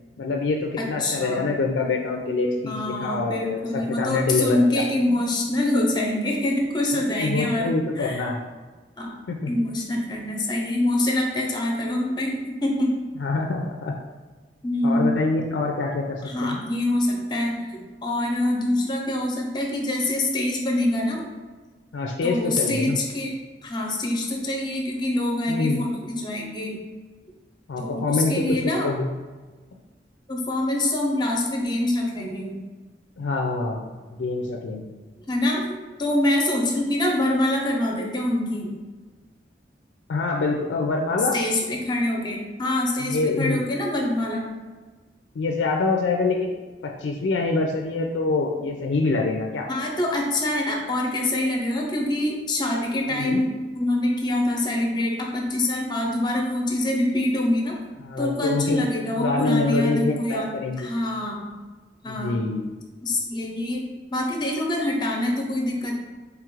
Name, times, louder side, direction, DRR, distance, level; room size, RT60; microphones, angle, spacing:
voice 1, 0.2-4.8 7.2-8.4 9.3-9.5 13.2-13.9 14.8-16.6 21.9-23.0 25.5-25.9 27.7-29.1 33.2-34.9 40.1-41.3 43.0-43.6 45.3-49.7 53.1-53.4 58.0-60.9 62.1-62.7, left 3 dB, 90° left, 1 dB, 0.4 m, -25 dB
voice 2, 0.8-1.6 2.6-7.7 8.0-8.2 9.0-13.0 14.6-15.2 16.2-21.3 22.2-23.3 23.6-26.8 27.8-28.9 30.3-32.6 35.3-38.7 41.3-44.5 49.7-53.5 53.8-57.8 58.2-60.5 60.8-61.5 62.0-62.4 63.0-65.9, left 1 dB, 25° left, 0 dB, 0.7 m, -25 dB
3.4 x 2.4 x 4.5 m, 1.3 s
head